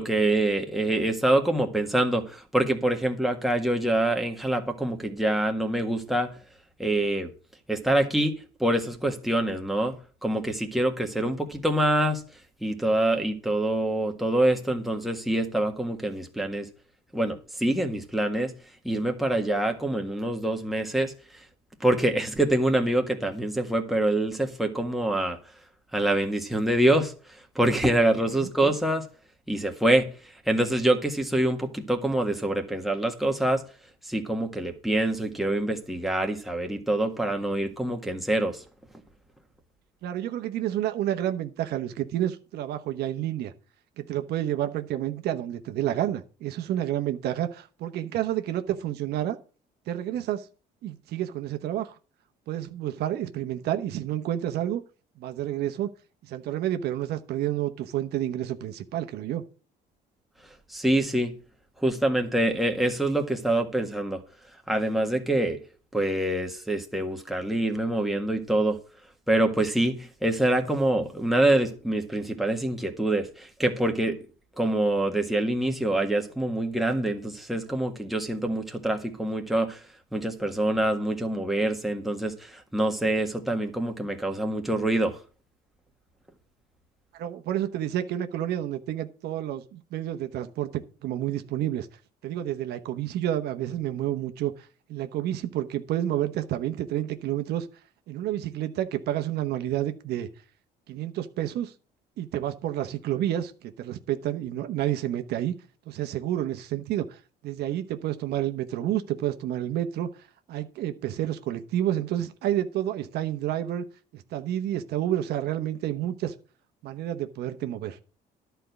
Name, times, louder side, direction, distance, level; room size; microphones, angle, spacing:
voice 1, 0.0-6.3 6.8-7.3 7.7-9.9 10.2-12.2 12.6-16.7 17.1-18.5 18.8-21.1 21.8-25.4 25.9-27.1 27.5-29.0 29.5-30.1 30.5-33.6 34.1-38.6 60.7-61.3 61.8-64.2 64.7-65.6 65.9-68.8 69.3-74.2 74.6-79.8 80.1-85.2, right 1 dB, ahead, 1.6 m, -25 dB
voice 2, 40.0-43.5 44.0-49.4 49.9-50.5 50.8-52.0 52.5-54.8 55.2-55.9 56.2-59.4 87.1-91.9 92.2-97.7 98.1-100.3 100.9-101.7 102.2-105.5 105.9-113.8 114.1-116.3 116.8-118.0, right 12 dB, 75° right, 1.0 m, -30 dB
11.0 x 4.6 x 8.1 m
cardioid pair, 110°, 17 cm